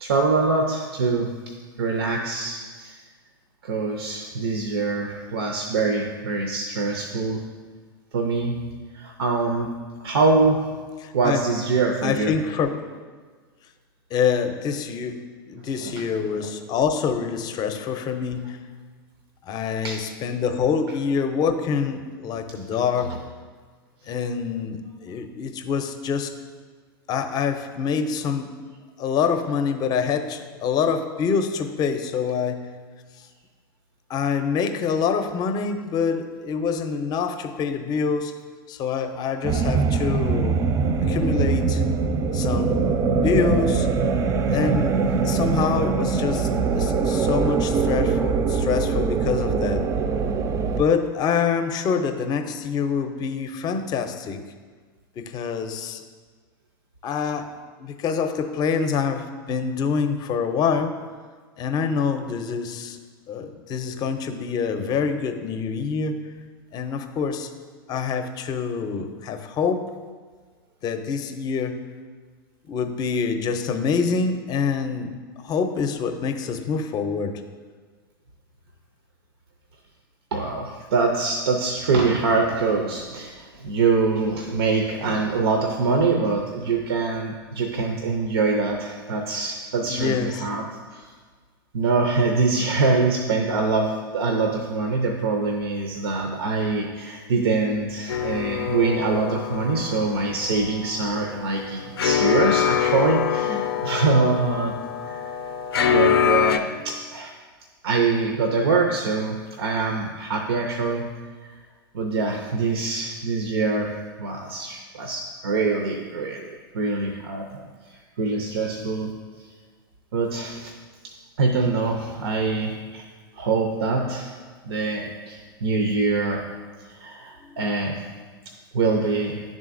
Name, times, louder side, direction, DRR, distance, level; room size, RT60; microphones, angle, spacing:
voice 1, 0.0-3.0 3.6-7.5 8.1-8.6 8.9-9.7 10.0-10.7 11.1-12.4 15.8-16.1 19.8-20.0 80.3-90.6 90.9-91.1 91.7-104.8 105.0-105.3 105.9-107.3 107.8-111.1 111.4-111.5 111.9-117.6 117.9-119.5 120.1-120.7 121.0-123.0 123.4-124.3 124.6-126.5 126.9-128.0 128.5-129.4, right 4 dB, 85° right, 3 dB, 0.6 m, -24 dB
voice 2, 11.0-11.4 12.0-12.8 14.1-18.6 19.4-23.2 24.1-26.3 27.1-28.6 29.0-32.7 34.1-38.3 38.7-40.6 41.0-41.8 42.3-43.9 44.5-49.8 50.8-54.4 55.2-56.0 57.0-61.0 61.6-63.0 63.3-66.2 66.7-67.5 67.9-69.9 70.8-71.8 72.7-75.1 75.4-77.4 89.9-90.5, left 6 dB, 35° left, 8 dB, 0.5 m, -26 dB
sound 1, 39.4-50.8, right 5 dB, 25° right, 0.3 m, -22 dB
sound 2, 98.1-106.6, left 9 dB, 85° left, 0.4 m, -24 dB
10.5 x 3.7 x 2.5 m, 1.5 s
hypercardioid pair, 105°, 12 cm